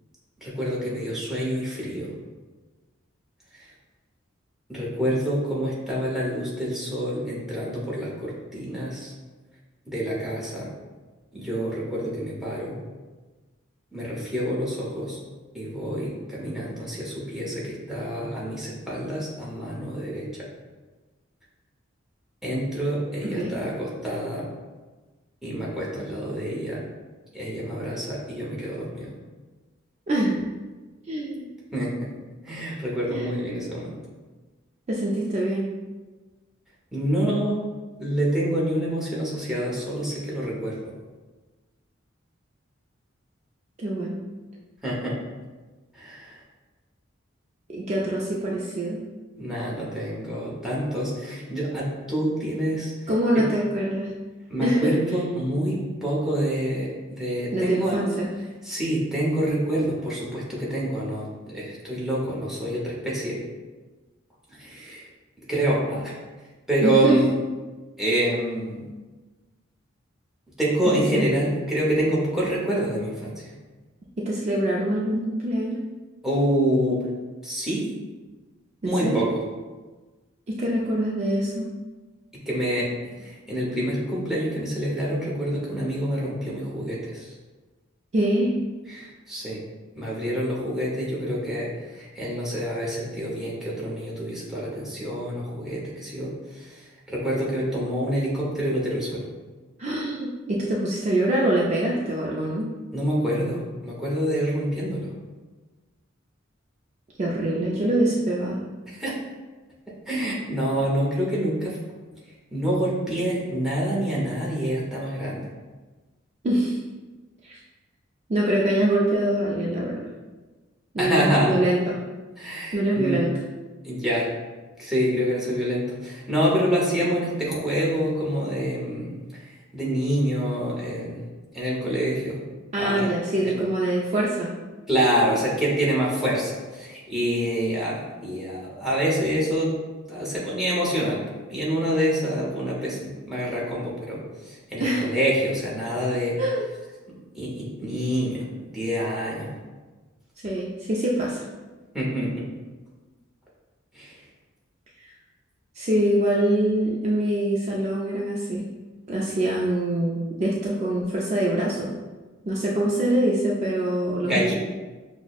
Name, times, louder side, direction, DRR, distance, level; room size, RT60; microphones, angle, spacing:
voice 1, 0.4-2.1 3.5-3.7 4.7-9.1 9.9-10.7 11.3-12.8 13.9-15.2 15.5-20.5 22.4-24.5 25.4-26.8 27.3-29.1 31.7-32.1 32.4-33.9 36.9-37.6 38.0-40.9 44.8-45.2 45.9-46.4 49.4-52.9 53.3-53.5 54.5-58.0 58.6-63.4 64.5-65.1 65.5-66.1 66.7-67.3 68.0-68.9 70.6-73.5 76.2-77.0 77.4-77.9 78.8-79.3 82.3-82.9 83.2-87.3 88.9-89.6 89.9-99.3 102.9-105.1 108.9-109.2 110.1-111.8 112.5-115.5 121.0-121.5 122.4-123.2 123.8-124.3 124.8-131.2 131.5-132.4 132.8-133.1 134.9-139.7 140.1-146.4 147.3-149.5 151.9-152.4 153.9-154.2 164.2-164.5, equal, ahead, -6 dB, 0.8 m, -27 dB
voice 2, 30.1-30.4 31.1-31.5 33.1-33.3 34.9-35.7 43.8-44.2 47.7-49.0 53.1-54.1 54.6-54.9 57.5-58.3 66.8-67.1 71.1-71.3 74.2-75.8 78.8-79.3 80.5-81.7 88.1-88.5 99.8-102.7 107.2-108.6 116.4-116.8 117.4-117.6 118.3-120.0 120.9-121.9 122.7-123.3 132.7-134.5 144.8-145.1 146.4-146.7 150.4-151.4 155.0-155.1 155.8-158.6 159.1-161.9 162.5-164.5, right 1 dB, 35° right, -4 dB, 0.4 m, -24 dB
5.9 x 2.0 x 2.3 m, 1.3 s
head